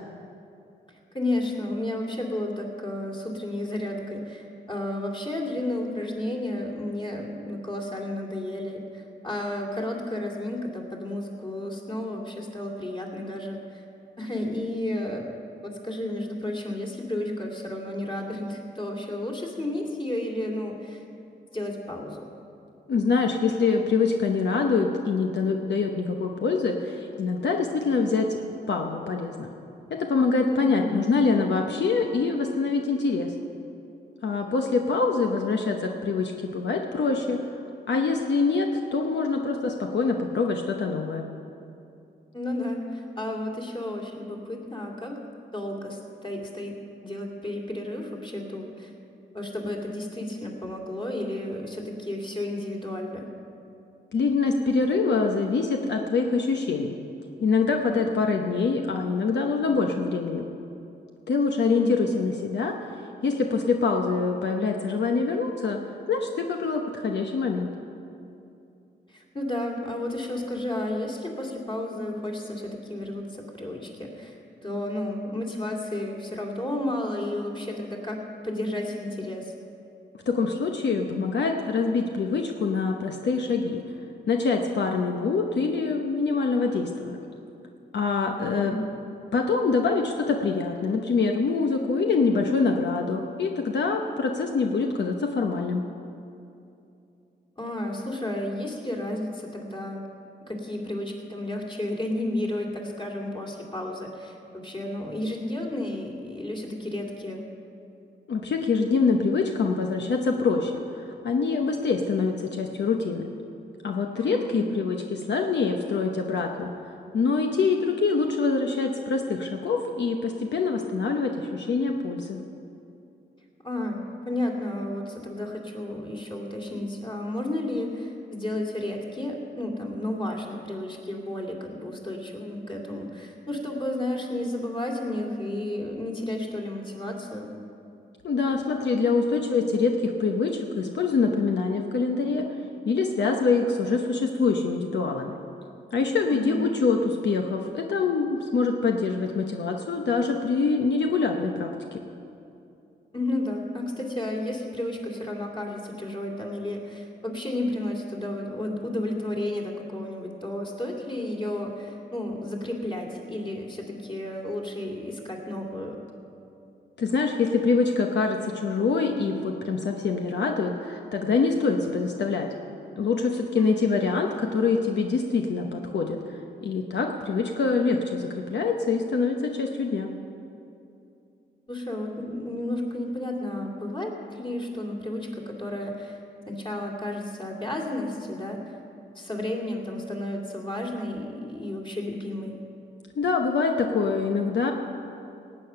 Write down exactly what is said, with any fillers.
Конечно, у меня вообще было так, э, с утренней зарядкой. А, вообще длинные упражнения мне, ну, колоссально надоели, а короткая разминка там под музыку снова вообще стала приятной даже. И, э, вот скажи, между прочим, если привычка все равно не радует, то вообще лучше сменить ее или, ну, сделать паузу? Знаешь, если привычка не радует и не дает никакой пользы, иногда действительно взять паузу полезно. Это помогает понять, нужна ли она вообще, и восстановить интерес. А после паузы возвращаться к привычке бывает проще, а если нет, то можно просто спокойно попробовать что-то новое. Ну да. А вот еще очень любопытно, а как долго стоит, стоит делать пе- перерыв вообще тут, э, чтобы это действительно помогло, или все-таки все индивидуально? Длительность перерыва зависит от твоих ощущений. Иногда хватает пары дней, а иногда нужно больше времени. Ты лучше ориентируйся на себя. Если после паузы появляется желание вернуться, значит, ты выбрала подходящий момент. Ну да, а вот еще скажи, а если после паузы хочется все-таки вернуться к привычке, то, ну, мотивации все равно мало, и вообще тогда как поддержать интерес? В таком случае помогает разбить привычку на простые шаги. Начать с пары минут или минимального действия. А э, потом добавить что-то приятное, например, музыку или небольшую награду. И тогда процесс не будет казаться формальным. А, слушай, а есть ли разница тогда, какие привычки там легче реанимировать, так скажем, после паузы? Вообще, ну, ежедневные или все-таки редкие? Вообще к ежедневным привычкам возвращаться проще. Они быстрее становятся частью рутины. А вот редкие привычки сложнее встроить обратно. Но и те, и другие лучше возвращать с простых шагов и постепенно восстанавливать ощущение пульса. А, понятно. Вот тогда хочу еще уточнить, а можно ли сделать редкие, ну там, но важные привычки более как бы устойчивыми к этому? Ну, чтобы, знаешь, не забывать о них и не терять, что ли, мотивацию. Да, смотри, для устойчивости редких привычек используй напоминания в календаре или связывай их с уже существующими ритуалами. А еще веди учет успехов. Это сможет поддерживать мотивацию даже при нерегулярной практике. Ну да. А, кстати, а если привычка все равно окажется чужой там или вообще не приносит удов- уд- удовлетворения там какого-нибудь, то стоит ли ее, ну, закреплять или все-таки лучше искать новую? Ты знаешь, если привычка кажется чужой и вот прям совсем не радует, тогда не стоит себя заставлять. Лучше все-таки найти вариант, который тебе действительно подходит. И так привычка легче закрепляется и становится частью дня. Слушай, а вот немножко непонятно, а бывает ли, что, ну, привычка, которая сначала кажется обязанностью, да, со временем там становится важной и вообще любимой? Да, бывает такое иногда.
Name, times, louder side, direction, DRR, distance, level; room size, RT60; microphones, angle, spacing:
voice 1, 0.9-13.8 14.2-15.3 15.6-21.0 21.5-22.2 30.6-30.9 42.3-45.2 45.5-46.7 47.0-48.9 49.3-53.3 61.6-62.0 69.1-74.4 74.6-79.5 88.5-88.8 97.6-100.0 100.5-107.4 114.2-114.6 123.6-137.5 146.3-146.7 153.1-166.0 173.5-173.9 181.7-186.2 186.5-188.8 189.1-192.5, left 1 dB, 30° left, 0 dB, 2.5 m, -32 dB
voice 2, 22.9-28.4 28.7-29.5 30.0-33.3 34.2-37.4 37.9-41.3 54.1-57.0 57.4-60.4 61.3-62.7 63.2-65.8 66.1-67.7 80.3-83.8 84.3-87.2 87.9-88.7 89.3-95.8 108.3-113.3 113.8-116.7 117.1-122.4 138.2-142.4 142.8-145.3 145.9-152.0 167.0-172.5 173.0-180.1 193.2-194.7, left 4 dB, 75° left, 2 dB, 0.9 m, -25 dB
18.0 x 8.6 x 5.7 m, 2.6 s
wide cardioid pair, 95°, 18 cm